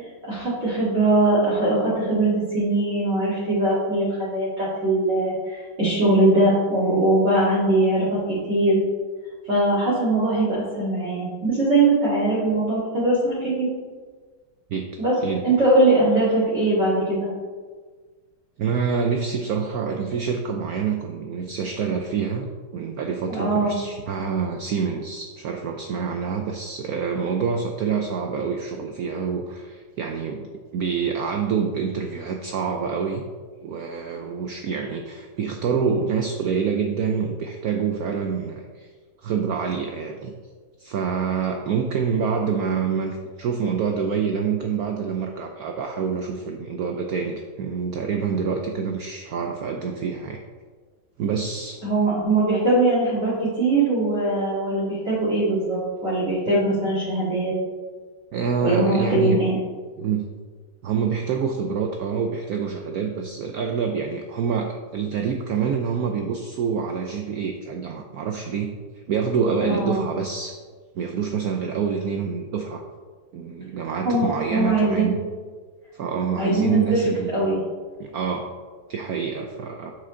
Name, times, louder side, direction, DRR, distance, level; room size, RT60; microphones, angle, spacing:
voice 1, 0.3-8.8 9.5-13.7 15.0-15.1 15.4-17.3 23.3-23.8 51.8-57.5 58.6-59.5 69.6-70.0 74.0-75.1 76.4-77.0 77.3-77.6, right 2 dB, 35° right, -10 dB, 2.4 m, -21 dB
voice 2, 18.6-30.5 30.7-33.2 33.6-38.9 39.2-40.3 40.8-50.4 51.2-51.8 58.3-59.4 60.0-60.3 60.8-68.8 69.1-70.5 70.9-72.8 73.3-75.2 75.9-77.4 78.0-78.5 78.9-79.9, right 6 dB, 85° right, 4 dB, 0.8 m, -26 dB
7.7 x 6.0 x 3.8 m, 1.5 s
omnidirectional pair, 2.2 m